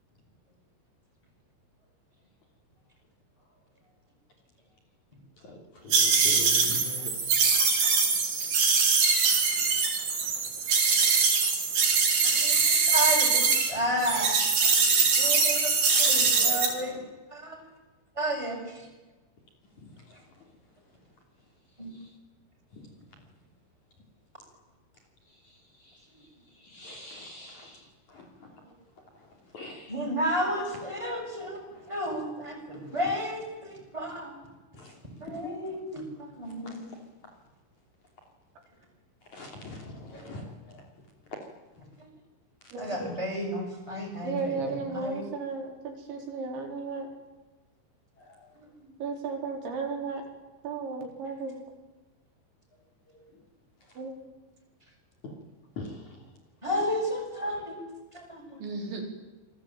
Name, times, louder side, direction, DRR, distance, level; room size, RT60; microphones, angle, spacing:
voice 1, 5.8-7.1 16.1-16.8 19.8-20.2 22.7-22.9 25.8-26.0 26.6-28.5 29.5-29.9 32.8-33.0 34.8-35.0 36.4-36.9 39.3-40.8 43.0-43.2 48.2-48.5 55.2-55.3 55.8-56.2, left 3 dB, 45° left, 2 dB, 3.9 m, -43 dB
sound 1, 5.9-13.7 14.0-16.7, right 5 dB, 55° right, 6.0 m, -23 dB
voice 2, 12.2-12.6 12.9-14.4 14.7-14.8 15.2-17.0 18.2-18.8 21.8-21.9 29.9-34.3 35.2-36.7 42.8-45.2 48.8-48.9 56.6-57.8 58.1-58.6, equal, 5° right, 0 dB, 7.7 m, -32 dB
voice 3, 44.2-47.1 49.0-50.2 50.6-51.6 54.0-54.1 58.6-59.0, right 4 dB, 75° right, 2 dB, 6.4 m, -34 dB
28.0 x 20.0 x 9.1 m, 1.2 s
omnidirectional pair, 5.4 m